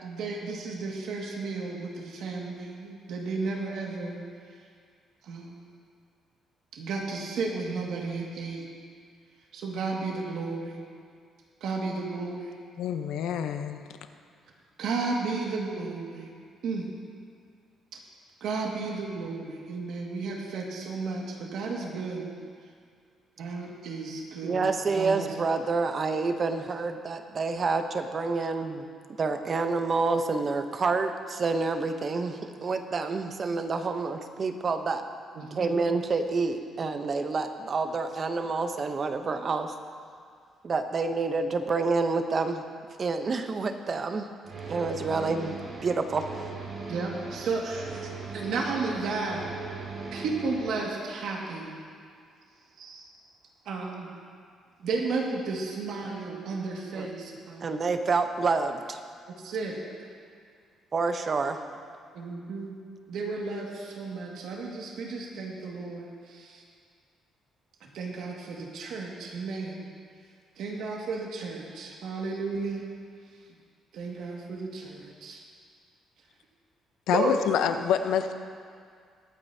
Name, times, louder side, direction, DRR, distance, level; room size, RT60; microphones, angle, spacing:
voice 1, 0.0-4.2 5.2-5.5 6.7-8.7 9.5-10.8 11.6-12.5 14.8-16.3 16.6-16.9 17.9-18.0 18.4-22.3 23.4-25.3 35.3-35.9 46.9-49.5 50.1-51.7 52.8-53.0 53.7-54.1 54.8-57.7 59.4-59.8 62.1-62.8 63.1-66.6 67.8-69.8 70.6-72.8 73.9-75.4 77.1-77.4, right 4 dB, 70° right, -1 dB, 1.9 m, -33 dB
voice 2, 12.8-13.8 77.1-78.3, left 8 dB, 85° left, 8 dB, 0.7 m, -27 dB
voice 3, 24.4-28.9 29.2-35.0 35.5-39.7 40.6-42.6 43.0-44.3 44.7-46.3 57.0-57.1 57.6-59.0 60.9-61.6, right 4 dB, 35° right, 7 dB, 0.7 m, -28 dB
sound 1, 44.4-50.8, right 4 dB, 50° right, 2.4 m, -39 dB
22.5 x 9.1 x 2.7 m, 2.2 s
cardioid pair, 150°, 0 cm